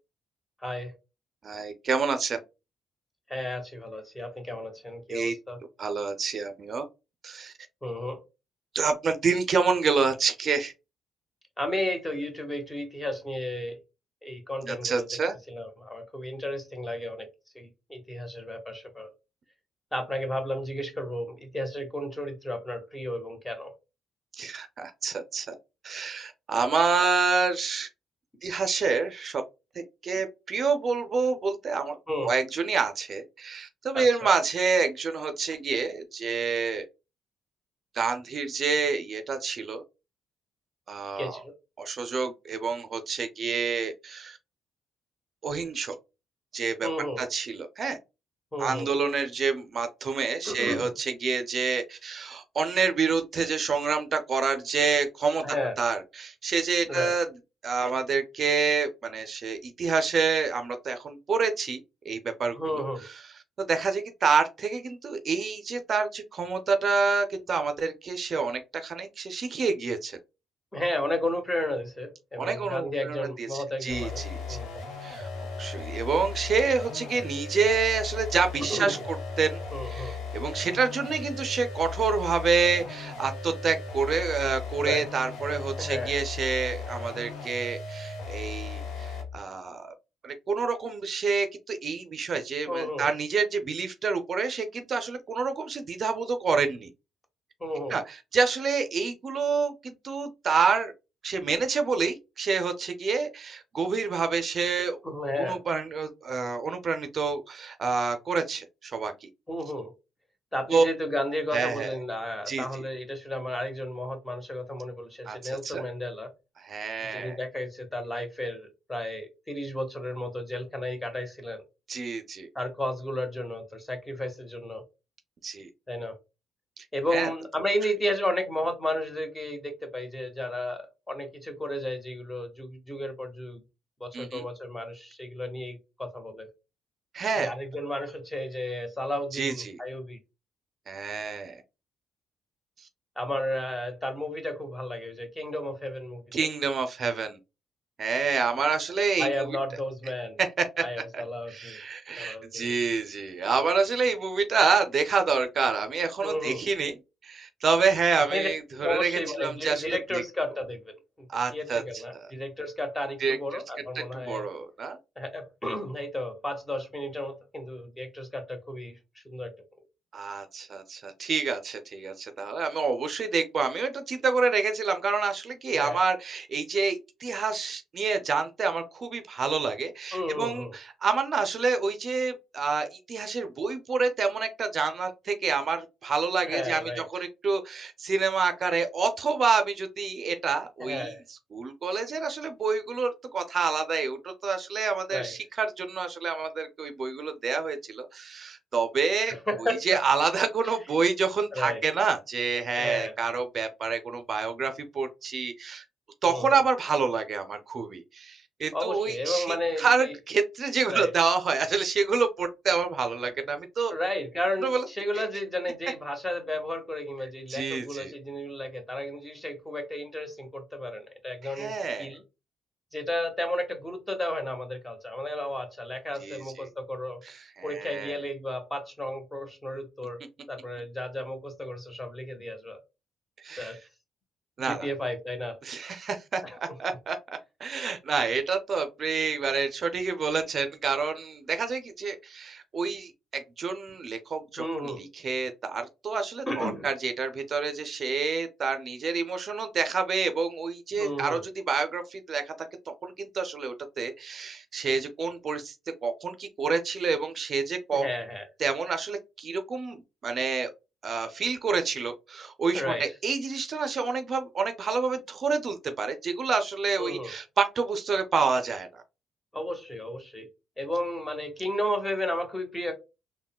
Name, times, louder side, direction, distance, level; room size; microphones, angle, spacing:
voice 1, 0.6-0.9 3.3-5.6 7.8-8.2 11.6-13.8 14.2-15.1 15.5-17.3 17.5-19.1 19.9-23.7 32.1-32.3 33.9-34.3 41.2-41.5 46.8-47.2 48.5-48.9 50.4-50.9 55.4-55.8 56.9-57.1 62.5-63.1 70.7-74.8 78.7-79.0 79.7-80.2 84.8-85.1 85.8-86.2 92.7-93.1 97.6-98.0 105.0-105.6 109.5-109.9 110.5-116.3 117.1-121.6 122.5-124.8 125.9-126.1 126.9-133.6 134.0-136.5 137.4-140.2 143.2-146.5 149.2-150.4 150.8-151.8 152.2-152.7 156.2-156.6 158.3-158.5 158.8-161.3 161.5-164.5 165.2-169.5 175.7-176.0 180.1-180.7 186.5-187.0 190.8-191.2 195.1-195.3 199.3-199.9 201.5-201.8 202.8-203.1 206.2-206.6 208.7-210.1 210.9-211.1 213.9-222.2 222.9-227.2 227.6-230.2 230.5-232.8 233.6-233.8 234.6-235.6 236.4-236.6 244.6-245.0 246.5-246.9 250.9-251.4 257.9-258.4 262.7-263.0 267.0-267.4 269.5-270.5 270.8-272.9, left 1 dB, 10° left, 0.9 m, -33 dB
voice 2, 1.4-2.4 5.1-5.3 5.8-6.8 7.2-7.5 8.7-10.7 14.6-15.3 24.3-25.5 25.8-27.9 28.4-29.4 30.0-32.0 32.2-36.9 37.9-39.8 40.9-41.4 41.8-44.4 45.4-45.9 46.5-46.9 47.2-48.0 48.6-55.4 55.8-57.3 57.6-62.6 63.6-70.2 72.4-74.6 75.0-75.3 75.6-79.6 79.9-89.9 90.2-96.9 97.9-100.9 101.2-105.0 105.4-109.3 110.7-110.8 111.5-111.9 112.5-112.8 115.3-115.8 116.6-117.4 121.9-122.5 125.4-125.7 126.8-126.9 127.1-127.3 134.1-134.4 137.1-137.5 139.3-139.8 140.9-141.6 146.3-147.4 148.0-149.5 150.6-150.8 151.1-151.2 151.5-156.9 157.2-160.2 161.3-162.0 163.2-163.6 163.9-165.0 170.1-186.8 187.1-199.3 199.8-205.8 206.2-213.9 214.6-214.9 215.2-215.3 217.5-218.1 221.4-222.1 226.2-226.4 227.3-228.1 233.4-233.7 234.6-234.9 235.6-237.2 237.6-251.4 251.7-252.5 252.9-255.7 256.0-258.0 258.6-260.7 261.0-269.0, right 5 dB, 50° right, 0.4 m, -28 dB
sound 1, 73.9-89.4, left 4 dB, 90° left, 0.7 m, -37 dB
3.5 x 2.1 x 2.3 m
cardioid pair, 90°, 0 cm